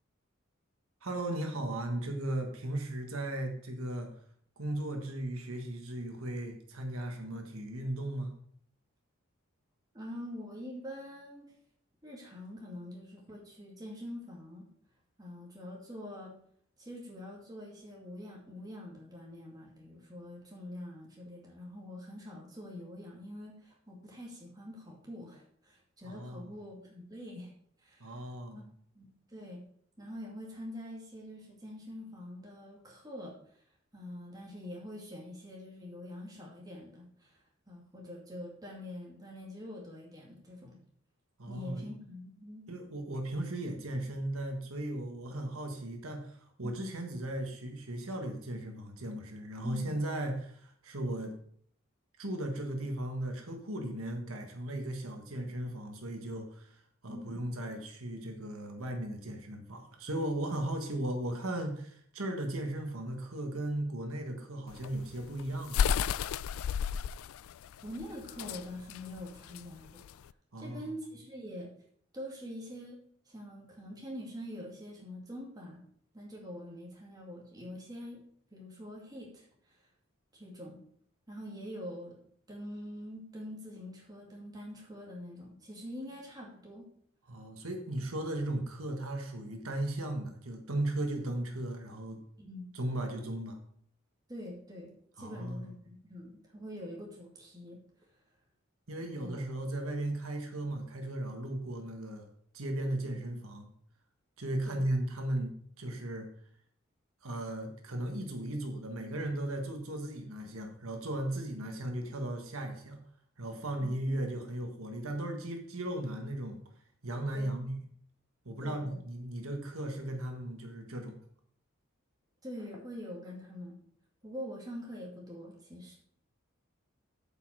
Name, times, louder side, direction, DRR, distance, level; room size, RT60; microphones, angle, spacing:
voice 1, 1.0-4.1 4.6-8.3 26.0-26.5 28.0-28.6 41.4-41.9 42.7-51.3 52.2-66.0 70.5-70.9 87.3-92.2 92.7-93.6 95.2-95.7 98.9-102.3 102.5-103.7 104.4-106.3 107.2-113.0 113.4-116.6 117.0-117.8 118.4-121.1, right 1 dB, 85° right, 4 dB, 1.5 m, -36 dB
voice 2, 9.9-11.5 12.0-14.7 15.2-16.3 16.8-27.5 27.8-28.2 28.5-28.7 28.9-29.6 30.0-33.6 33.9-37.4 37.7-40.8 41.5-42.6 46.6-46.7 49.6-49.9 57.1-57.4 67.8-70.0 70.6-71.7 72.1-73.0 73.3-75.8 76.1-78.2 78.5-79.8 80.3-80.8 81.3-82.2 82.5-86.9 92.4-92.7 94.3-97.8 99.0-99.4 104.7-104.8 113.8-114.2 117.3-117.6 118.6-119.0 122.4-123.8 124.2-126.0, left 1 dB, 20° right, -2 dB, 2.3 m, -45 dB
sound 1, 64.7-70.3, left 8 dB, 80° left, 0.3 m, -33 dB
8.2 x 5.6 x 6.2 m, 0.63 s
head